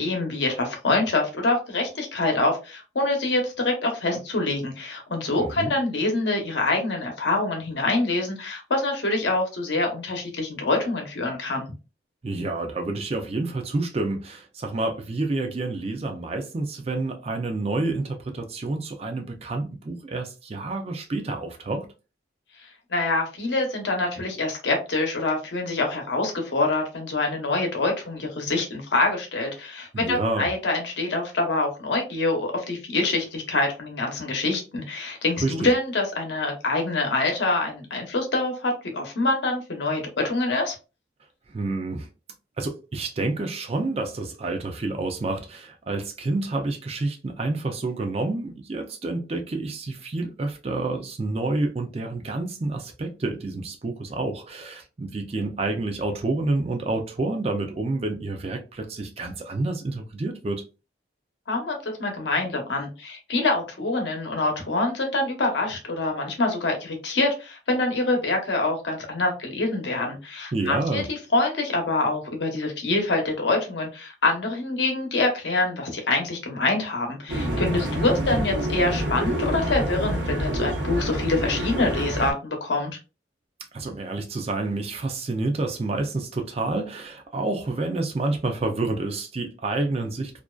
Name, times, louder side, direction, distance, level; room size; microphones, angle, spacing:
voice 1, 0.0-11.7 22.9-40.8 61.5-83.0, left 2 dB, 70° left, 0.8 m, -25 dB
voice 2, 5.4-5.7 12.2-21.9 29.9-30.5 35.4-35.5 41.5-42.1 42.6-60.6 70.5-71.1 78.1-78.5 83.7-90.4, right 2 dB, 35° right, 0.4 m, -28 dB
sound 1, 77.3-82.3, right 1 dB, 85° right, 0.8 m, -27 dB
2.5 x 2.2 x 2.2 m
head